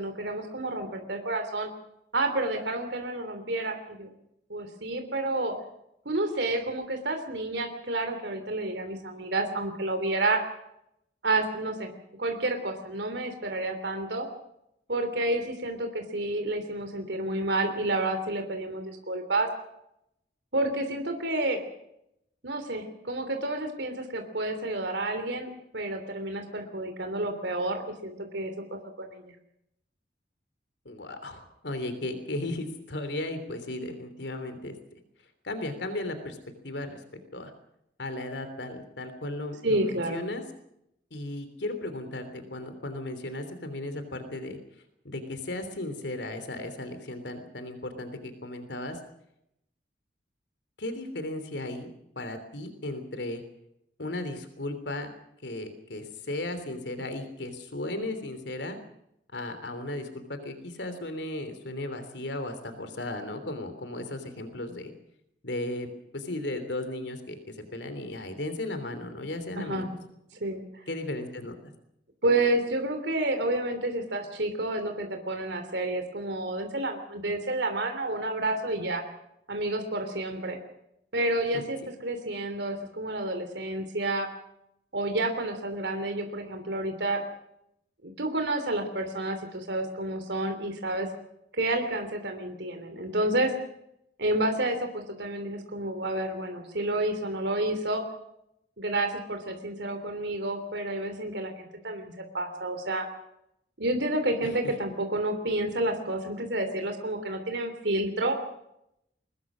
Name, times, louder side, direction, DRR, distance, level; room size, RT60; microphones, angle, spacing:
voice 1, 0.0-1.7 2.1-4.1 4.5-5.5 6.0-10.4 11.2-11.9 12.2-14.3 14.9-19.5 20.5-21.6 22.4-29.3 39.6-40.2 69.6-69.9 70.4-70.8 72.2-79.0 79.5-80.6 81.1-84.3 84.9-87.2 88.0-91.1 91.5-93.5 94.2-98.0 98.8-103.1 103.8-108.3, right 2 dB, 70° right, 6 dB, 3.2 m, -30 dB
voice 2, 30.8-34.8 35.4-36.4 36.6-37.0 37.3-37.5 38.0-40.4 41.1-44.6 45.0-49.0 50.8-51.9 52.1-53.4 54.0-55.1 55.4-58.8 59.3-64.9 65.4-65.9 66.1-69.9 70.9-71.5, left 1 dB, 75° left, 9 dB, 3.3 m, -35 dB
23.5 x 20.0 x 6.3 m, 0.79 s
head